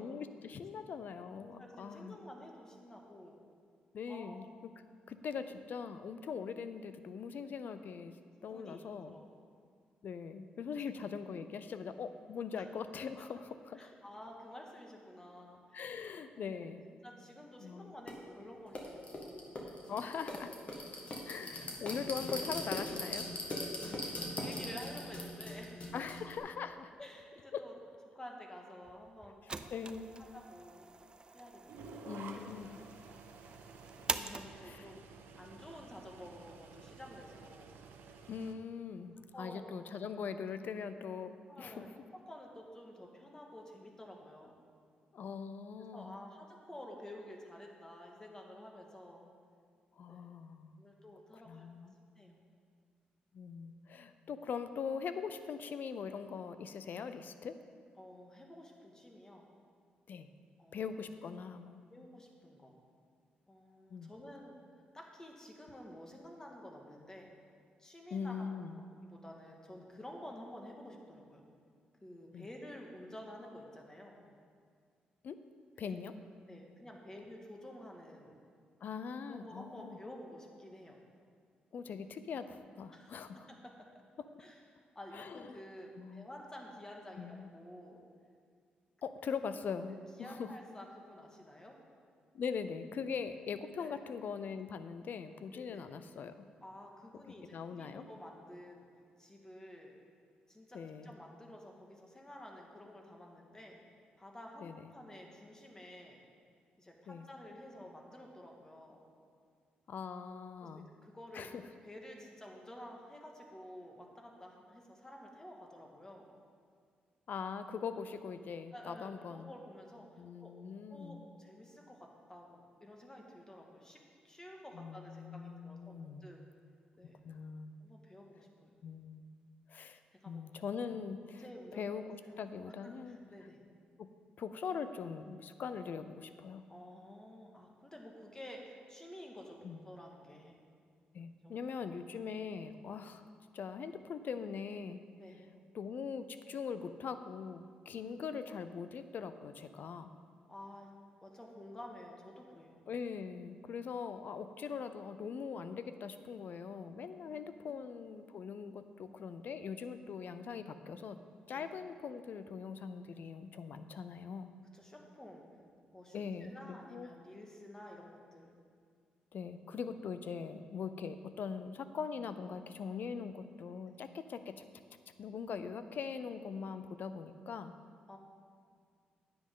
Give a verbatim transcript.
영미 진짜 신나잖아요. 사실 아, 생각만 해도 신나고. 네, 아. 그, 그때가 진짜 엄청 오래됐는데도 너무 생생하게 떠올라서. 네, 그 선생님 자전거 얘기하시자마자 어 뭔지 알 것 같아요. 아, 그 말씀이셨구나. 네. 나 지금도 생각만 해도 벌렁거리고. 어. 오늘도 한번 타러 나가시나요? 그 얘기를 하려고 했는데 이제 또 조카한테 가서 한번 네. 하자고 해야 되겠네요. 음. 안 좋은 자전거가 먼저 시작돼서 음. 아 이제 또 자전거에 눈을 뜨면 또 하드코어는 또 좀 더 편하고 재밌더라고요. 그래서 어. 아 하드코어로 배우길 잘했다 이 생각을 하면서 네, 아, 오늘 또 타러 갈까 그렇구나. 싶네요. 음. 또 그럼 또 해보고 싶은 취미 뭐 이런 거 있으세요? 리스트? 어, 해보고 싶은 취미요? 네. 어, 배우고 싶거나. 배우고 싶은 거. 어, 음. 저는 딱히 지금은 뭐 생각나는 건 없는데 취미나 음. 보다는 전 그런 건 한번 해보고 싶더라고요. 그 음. 배를 운전하는 거 있잖아요. 응? 뱀요? 네, 그냥 배를 조종하는 아, 그런 거 한번 어. 배워보고 싶긴 해요. 오, 되게 특이하다. 아, 요즘 그 대환장 기안장이라고 어, 들어봤어요. 기안팔사 그분 아시나요? 네네네. 그게 예고편 같은 거는 봤는데 보지는 않았어요. 아, 그분이 그게 이제 나오나요? 우리보고 만든 집을 진짜 직접 네. 만들어서 거기서 생활하는 그런 걸 담았는데 바다 네네. 한복판의 중심에 이제 네. 판자를 해서 만들었더라고요. 그래서 이제 아, 그거를 배를 진짜 운전해가지고 왔다 갔다 해서 사람을 태워가더라고요. 아, 그거 보시고 이제 나도 네네네. 그런 걸 한번. 보면서 어, 음. 이거 재밌을 것 같다 이런 생각이 들더라고요. 쉽, 쉬울 것 같다는 생각이 들어서 음. 문득 네, 그렇구나. 한번 배워보고 싶어요. 음. 제가 음, 뭐 저는 언제 배우고 운전하는지 싶다기보다는 네네. 독, 독서를 좀 습관을 들여보고 싶어요. 어, 아, 근데 뭐 그게 취미인 거죠, 음. 독서라는 게. 네. 그죠? 왜냐면 요즘에 와 진짜 핸드폰 때문에 네. 너무 집중을 못하고 긴 글을 잘 못 읽더라고요, 제가. 아, 완전 공감해요. 저도 그래요. 예. 그래서 아, 억지로라도 아, 너무 안 되겠다 싶은 거예요. 맨날 핸드폰 보는 것도 그런데 요즘은 또 양상이 바뀌어서 짧은 폼들 동영상들이 엄청 많잖아요. 그쵸, 쇼폼, 뭐 예. 쇼츠나 아니면 그리고 릴스나 이런 것들. 네. 그리고 또 이제 뭐 이렇게 어떤 사건이나 뭔가 이렇게 정리해 놓은 것도 짧게 짧게 착착착착 누군가 요약해 놓은 것만 보다 보니까 아,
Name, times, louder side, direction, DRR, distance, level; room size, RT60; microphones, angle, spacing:
voice 1, 0.0-2.2 3.9-4.7 5.1-8.2 8.4-9.1 10.0-13.9 15.7-16.8 17.6-17.9 19.9-20.5 21.3-23.5 25.9-26.9 27.5-27.6 29.7-30.2 32.0-32.8 34.1-34.9 38.3-41.9 45.1-46.2 50.0-50.8 51.5-51.9 53.3-57.5 60.1-60.3 60.7-61.8 63.9-64.1 68.1-68.8 72.3-72.5 75.2-75.4 75.8-76.1 78.8-80.0 81.7-83.5 85.1-85.6 86.0-86.3 87.2-87.5 89.0-90.6 92.3-96.5 97.3-98.1 100.7-101.1 104.6-104.9 107.1-107.3 109.9-110.9 111.3-111.6 117.3-119.5 120.2-121.3 124.7-126.5 127.0-127.8 128.8-129.3 129.7-130.0 130.3-131.4 131.8-133.2 134.0-134.1 134.4-136.6 139.6-139.8 141.1-143.3 143.5-145.0 145.7-150.1 152.9-161.2 161.5-164.5 166.1-167.1 169.3-174.6 175.2-177.7, left 6 dB, 65° left, 11 dB, 0.5 m, -42 dB
voice 2, 1.4-3.4 4.1-4.5 5.3-5.5 8.4-8.8 9.1-9.3 12.5-12.6 13.8-15.8 16.4-16.7 17.0-20.1 23.8-26.1 26.6-26.7 27.0-27.7 28.1-29.7 30.3-30.9 31.3-32.8 33.1-33.2 34.0-35.1 35.4-37.7 39.3-39.7 41.5-44.5 45.8-49.3 50.1-50.3 50.8-51.7 52.2-52.5 56.9-57.1 58.0-59.5 60.6-61.0 61.9-62.7 63.5-64.5 64.9-67.3 67.8-68.5 69.0-71.4 72.0-74.2 75.8-76.0 76.5-78.4 79.3-81.0 82.9-83.2 83.5-83.9 84.4-88.0 89.9-91.8 93.8-94.0 95.5-95.8 96.6-98.9 99.2-99.9 100.5-103.8 104.2-106.2 106.8-109.0 110.6-111.6 111.8-116.3 118.7-126.4 127.0-127.2 127.8-128.7 130.1-130.4 131.3-131.8 132.2-132.4 132.8-133.6 136.7-140.6 141.4-141.6 145.2-145.5 147.9-148.1 150.5-150.9 151.2-152.9 157.2-157.8 161.5-161.7 164.7-165.5 165.9-168.6 178.1-178.2, left 1 dB, 20° left, 1 dB, 1.7 m, -51 dB
sound 1, 18.1-18.2 18.7-26.4, left 1 dB, 40° left, 1.8 m, -40 dB
sound 2, 28.8-34.9, right 3 dB, 25° right, 0.5 m, -44 dB
sound 3, 31.7-38.5, right 5 dB, 85° right, 0.6 m, -52 dB
9.8 x 9.6 x 3.8 m, 2.1 s
cardioid pair, 75°, 3 cm